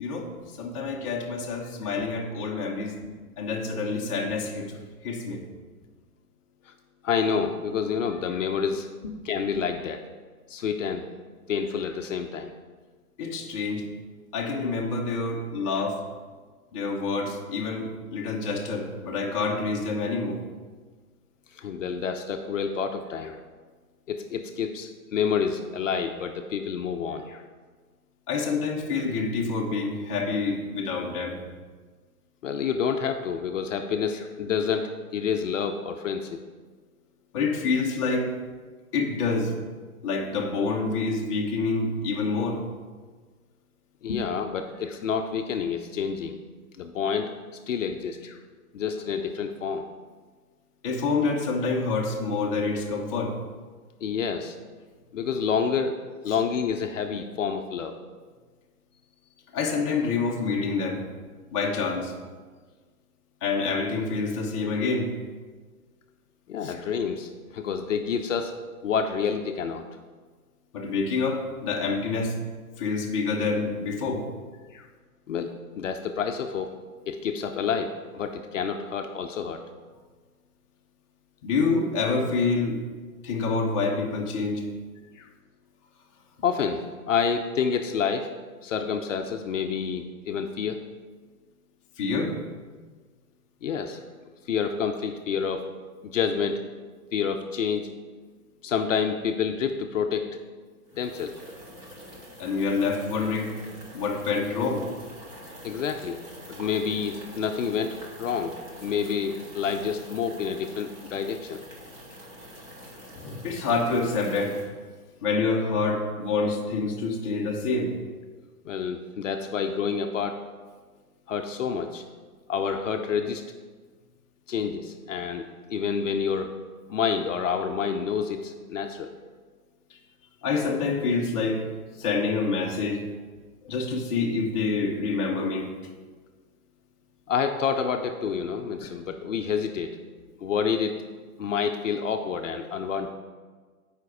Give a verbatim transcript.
You know, sometimes I catch myself smiling at old memories and then suddenly sadness hit, hits me. I know because you know the memories can be like that, sweet and painful at the same time. It's strange. I can remember their laugh, their words, even little gesture, but I can't reach them anymore. Well, that's the cruel part of time. It's, it keeps memories alive, but the people move on. I sometimes feel guilty for being happy without them. Well, you don't have to because happiness doesn't erase love or friendship. But it feels like it does, like the bond is weakening even more. Yeah, but it's not weakening, it's changing. The point still exists, just in a different form. A form that sometimes hurts more than its comfort. Yes, because longer longing is a heavy form of love. I sometimes dream of meeting them by chance, and everything feels the same again. Yeah, dreams, because they gives us what reality cannot. But waking up, the emptiness feels bigger than before. Well, that's the price of hope. It keeps us alive, but it cannot hurt, also hurt. Do you ever feel think about why people change? Often, I think it's life, circumstances, maybe even fear. Fear? Yes, fear of conflict, fear of judgment, fear of change. Sometimes people drift to protect themselves. And we are left wondering what went wrong. Exactly. But maybe nothing went wrong. Maybe life just moved in a different direction. It's hard to accept that when your heart wants things to stay the same. Well, that's why growing apart hurts so much. Our heart resists changes, and even when your mind or our mind knows it's natural. I sometimes feels like sending a message just to see if they remember me. I have thought about it too, you know, it's- but we hesitate, worried it might feel awkward and unwanted.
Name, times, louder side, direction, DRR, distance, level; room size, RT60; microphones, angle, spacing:
voice 1, 0.0-2.9 3.4-4.7 5.0-5.4 9.0-9.1 13.2-13.8 14.3-16.0 16.7-20.4 28.3-31.4 37.3-38.3 38.9-39.5 40.0-42.6 44.1-44.2 50.8-53.4 59.5-61.0 61.5-62.1 63.4-65.1 66.6-66.7 70.7-72.4 72.8-74.3 81.4-82.8 83.2-84.6 92.0-92.4 102.4-103.5 103.9-104.9 113.2-114.6 115.2-117.9 130.4-131.6 132.0-133.0 133.6-135.7, left 4 dB, 20° left, -2 dB, 0.8 m, -27 dB
voice 2, 7.0-8.9 9.2-10.0 10.5-11.1 11.5-12.5 21.5-23.4 24.1-27.4 32.4-36.4 44.0-46.4 46.8-47.3 47.7-48.4 48.7-49.8 54.0-54.6 55.1-56.0 56.2-58.0 66.5-68.5 68.8-69.8 74.7-74.9 75.3-76.7 77.1-79.6 85.2-85.3 86.4-88.3 88.6-90.8 93.6-94.0 94.5-95.6 96.0-96.6 97.1-97.9 98.6-100.3 101.0-101.4 105.6-106.2 106.5-108.5 108.8-111.6 118.6-120.4 121.3-122.0 122.5-123.4 124.5-126.5 126.9-129.1 137.3-140.0 140.4-141.0 141.4-143.1, left 6 dB, 55° left, 5 dB, 0.7 m, -28 dB
sound 1, 100.9-114.6, equal, 15° right, 0.9 m, -45 dB
9.3 x 5.1 x 4.9 m, 1.5 s
hypercardioid pair, 160°, 45 cm